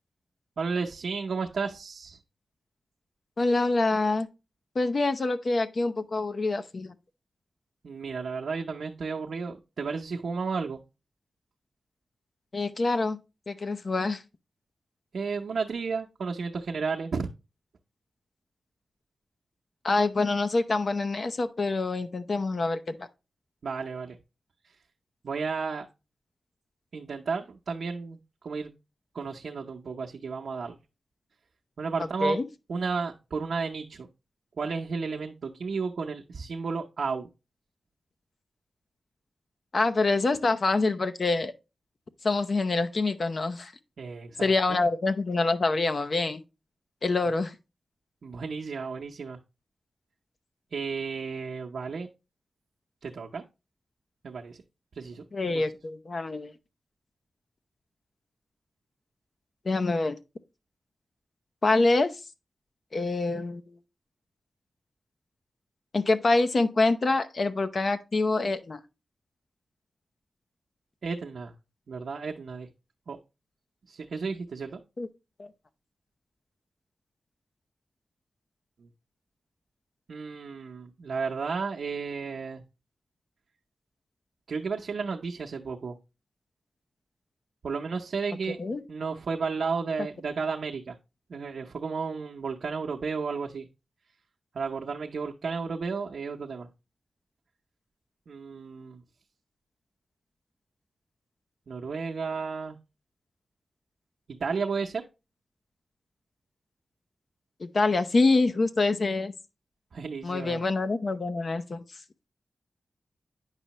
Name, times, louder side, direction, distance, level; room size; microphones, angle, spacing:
voice 1, 0.6-2.2 7.8-10.8 15.1-17.3 23.6-24.2 25.2-25.9 26.9-28.2 28.4-28.7 29.1-30.8 31.8-32.4 32.7-34.1 34.6-37.3 44.0-44.8 48.2-49.4 50.7-52.1 53.0-53.4 54.2-54.6 54.9-55.6 71.0-71.5 71.9-72.7 73.1-73.2 73.9-74.8 78.8-78.9 80.1-82.6 84.5-86.0 87.6-88.6 88.9-91.0 91.3-93.7 94.5-96.7 98.3-99.0 101.7-102.8 104.3-105.0 109.9-110.6, right 5 dB, 75° right, 0.7 m, -33 dB
voice 2, 3.4-4.3 4.8-6.9 12.5-13.2 13.5-14.2 19.8-23.1 32.2-32.5 39.7-41.5 42.2-43.7 44.4-46.4 47.0-47.5 55.3-56.5 59.6-60.2 61.6-62.1 62.9-63.6 65.9-68.8 75.0-75.1 75.4-75.5 88.6-88.8 107.6-109.3 110.2-111.8, left 3 dB, 50° left, 0.7 m, -26 dB
9.0 x 5.5 x 3.0 m
wide cardioid pair, 85°, 0 cm